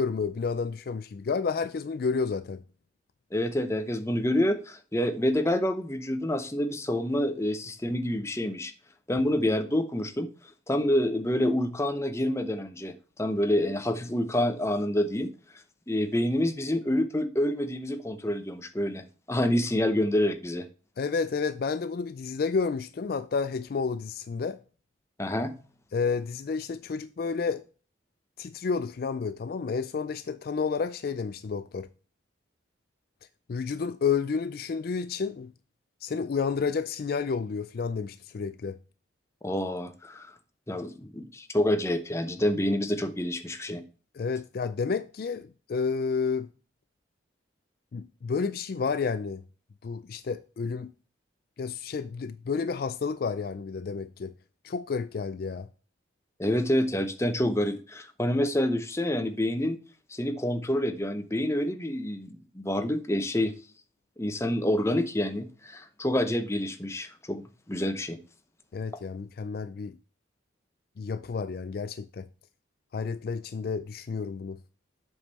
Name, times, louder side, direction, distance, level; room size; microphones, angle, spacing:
voice 1, 0.0-2.6 21.0-24.6 25.9-27.6 28.4-31.9 33.5-35.5 36.0-38.8 44.1-46.5 47.9-49.4 49.8-50.9 51.6-54.3 54.6-55.7 68.7-70.0 71.0-72.3 72.9-74.6, left 5 dB, 50° left, 0.3 m, -30 dB
voice 2, 3.3-8.7 9.1-10.3 10.7-12.9 13.2-15.3 15.9-20.7 25.2-25.5 39.4-40.3 40.7-43.8 56.4-59.8 60.1-63.5 64.2-68.2, left 1 dB, 15° left, 0.7 m, -27 dB
7.7 x 5.4 x 4.1 m
head